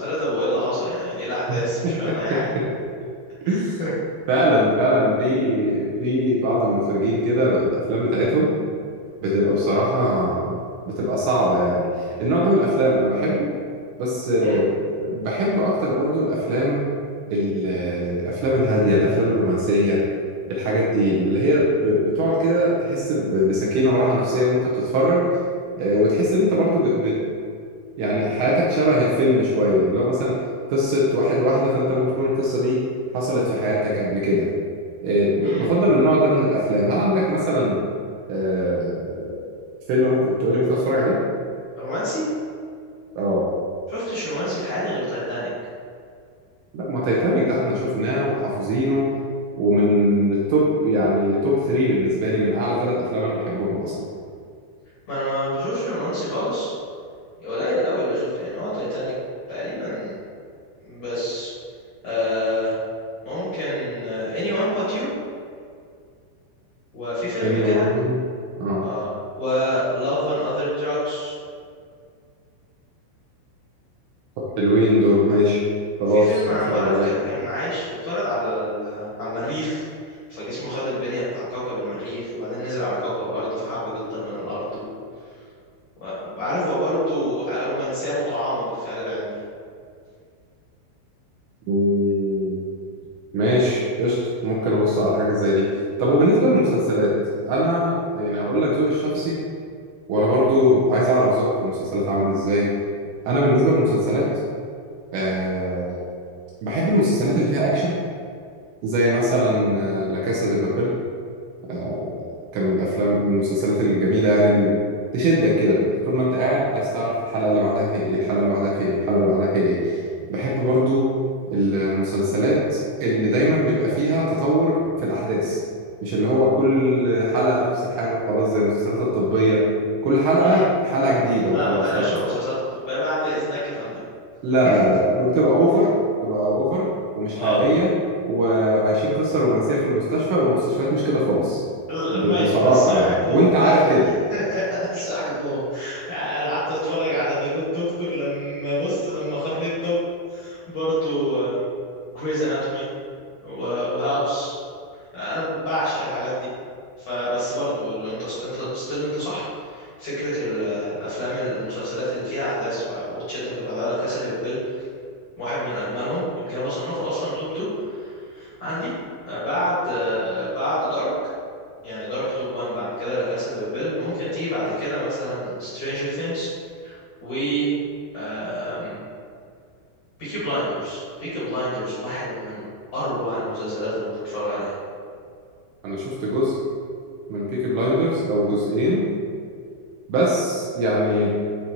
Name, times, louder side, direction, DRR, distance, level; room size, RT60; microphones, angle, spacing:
voice 1, 0.0-2.5 3.4-3.9 14.4-14.6 35.4-35.7 41.8-42.3 43.9-45.5 55.1-56.7 57.4-59.1 59.5-60.2 60.8-61.5 62.0-62.8 63.2-65.1 66.9-67.8 68.8-69.1 69.4-71.4 76.1-84.9 86.0-89.3 130.4-130.6 131.5-134.0 134.6-134.9 137.3-137.6 141.9-144.0 144.3-150.0 150.3-151.7 152.1-152.8 153.4-154.6 154.9-156.5 157.0-164.8 165.4-168.9 169.3-171.1 171.8-176.5 176.8-177.7 178.1-179.0 180.2-182.6 182.9-184.7, equal, 55° left, -10 dB, 2.3 m, -27 dB
voice 2, 2.0-2.6 3.4-3.8 4.3-8.6 9.2-10.6 10.9-13.5 14.0-14.7 15.0-16.8 17.3-20.0 20.5-25.3 25.8-27.2 28.0-30.4 30.7-32.8 33.1-34.5 35.0-37.8 38.3-39.4 39.9-41.2 43.2-43.5 46.7-49.1 49.6-54.1 67.4-68.2 68.6-68.9 74.6-75.6 76.0-76.3 76.7-77.1 91.7-92.6 93.3-94.2 94.4-95.7 96.0-97.1 97.4-99.4 100.1-102.7 103.3-104.3 105.1-106.0 106.6-108.0 108.8-110.9 111.7-112.1 112.5-114.8 115.1-120.0 120.3-121.1 121.5-125.6 126.0-129.6 130.0-132.1 134.4-135.9 136.2-136.9 137.1-137.9 138.3-141.6 142.1-144.1 185.8-186.5 187.3-189.1 190.1-191.3, equal, 75° right, -5 dB, 2.7 m, -20 dB
10.0 x 4.1 x 3.0 m, 2.2 s
omnidirectional pair, 5.6 m